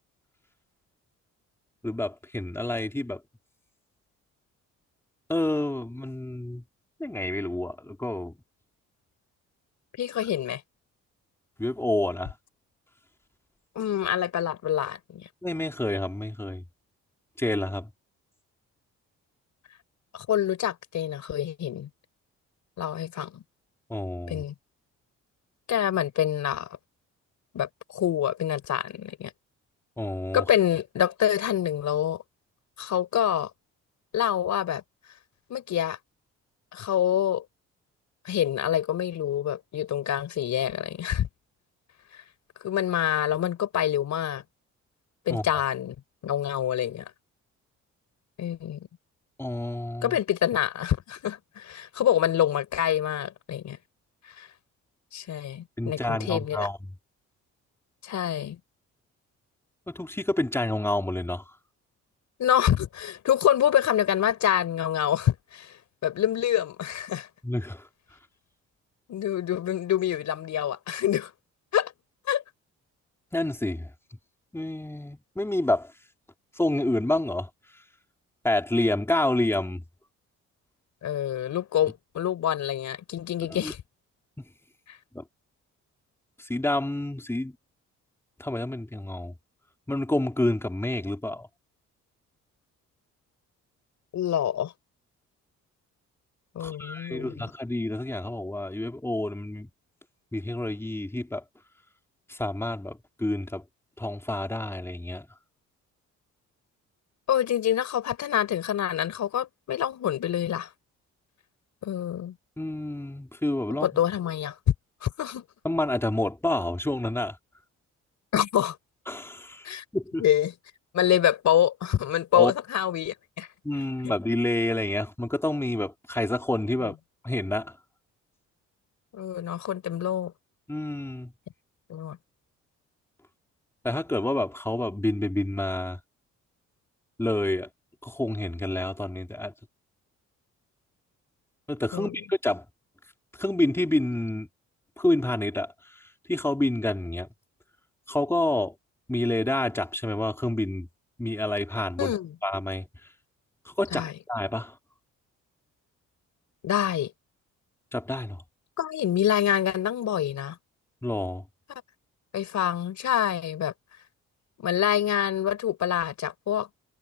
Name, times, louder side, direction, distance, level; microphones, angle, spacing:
voice 1, 1.8-3.2 5.3-6.6 7.0-8.4 11.6-12.3 15.4-16.7 17.4-17.9 23.9-24.4 30.0-30.4 45.3-45.4 49.4-50.2 55.8-56.8 59.9-61.6 67.4-67.9 73.3-73.9 74.5-75.9 76.5-77.8 78.4-79.8 83.5-83.7 84.4-84.5 85.1-85.2 86.4-87.6 88.4-89.4 89.9-91.5 96.6-99.7 100.3-101.4 102.3-103.6 104.0-105.3 112.6-113.9 115.6-117.4 119.1-120.2 122.3-122.5 123.6-127.0 127.2-127.8 130.7-131.3 133.8-136.0 137.2-137.7 138.0-139.5 141.7-142.7 143.3-144.5 145.0-147.3 148.1-148.8 149.1-150.9 151.2-152.1 152.4-152.9 153.7-154.8 157.9-158.4 161.0-161.4, left 1 dB, 10° left, 3.4 m, -28 dB
voice 2, 10.0-10.6 13.7-15.3 20.1-21.9 22.8-23.4 24.3-24.5 25.7-26.7 27.5-29.3 30.3-32.2 32.8-33.5 34.1-34.8 35.5-36.0 36.7-37.4 38.2-41.3 42.1-42.2 42.6-44.4 45.2-45.9 46.2-47.1 48.4-48.9 50.0-53.8 54.2-54.5 55.1-56.7 58.0-58.6 62.4-67.3 69.1-71.3 71.7-71.9 72.3-72.4 81.0-83.8 84.9-85.0 94.1-94.7 96.5-97.4 107.3-110.7 111.8-112.3 113.8-114.6 115.0-115.4 118.3-118.8 119.6-119.8 120.2-120.5 120.9-123.5 124.0-124.1 126.8-126.9 129.1-130.3 131.9-132.2 141.9-142.1 152.0-152.3 153.9-154.1 156.6-157.1 158.8-160.6 162.3-163.7 164.6-166.7, left 10 dB, 70° left, 4.9 m, -26 dB
cardioid pair, 90°, 30 cm